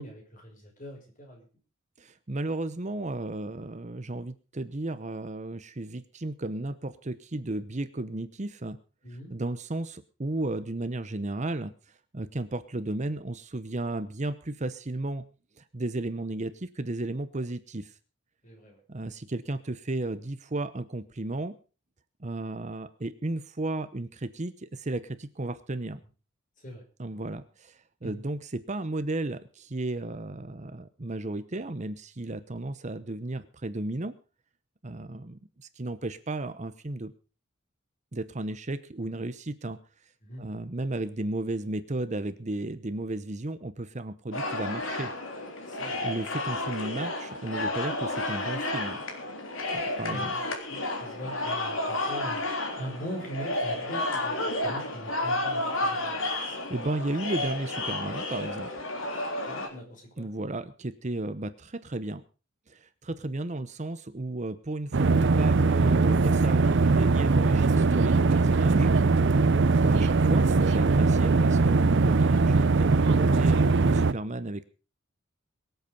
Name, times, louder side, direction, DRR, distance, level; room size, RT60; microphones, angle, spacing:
voice 1, 0.0-1.4 9.0-9.3 18.4-18.8 26.6-26.8 28.0-28.2 40.2-40.4 45.7-46.1 50.1-50.4 50.6-52.4 52.8-56.2 59.5-60.3, equal, 40° left, 1 dB, 6.0 m, -41 dB
voice 2, 2.0-8.8 9.3-11.7 12.1-15.2 15.6-17.9 18.9-21.5 22.2-26.0 27.0-34.1 34.8-37.1 38.1-39.8 40.4-45.1 46.0-49.0 49.7-50.3 56.4-58.7 60.2-62.2 62.7-68.9 69.8-74.7, right 2 dB, 35° right, 12 dB, 0.9 m, -34 dB
sound 1, 44.3-59.7, left 2 dB, 75° left, 3.5 m, -31 dB
sound 2, 64.9-74.1, right 3 dB, 60° right, 0.6 m, -21 dB
22.5 x 8.2 x 5.3 m, 0.36 s
head